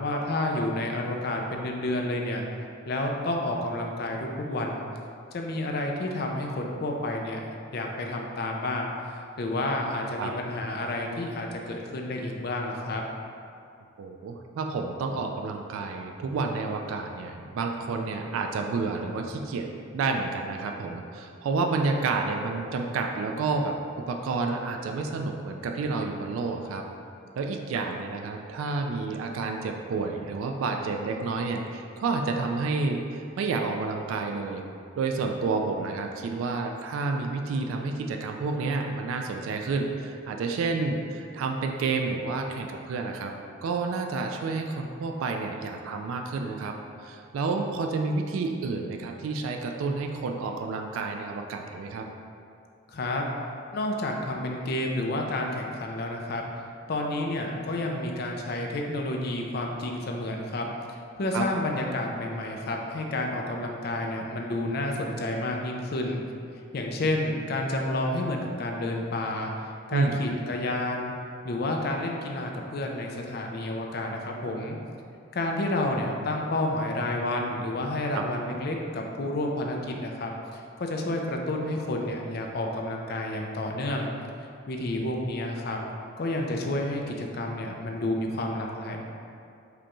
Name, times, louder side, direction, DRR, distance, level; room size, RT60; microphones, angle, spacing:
voice 1, 0.0-2.4 2.9-4.8 5.3-7.4 7.7-8.9 9.4-13.0 52.9-53.3 53.7-56.4 56.9-66.2 66.7-69.5 69.9-71.1 71.4-74.8 75.3-84.1 84.7-85.8 86.2-89.0, left 1 dB, 50° left, 1 dB, 0.4 m, -30 dB
voice 2, 14.0-19.7 19.9-26.8 27.4-34.6 35.0-43.3 43.6-46.7 47.0-52.0 61.3-61.5 69.9-70.2 78.1-78.2, right 3 dB, 85° right, 4 dB, 0.3 m, -30 dB
4.9 x 2.3 x 3.0 m, 2.5 s
head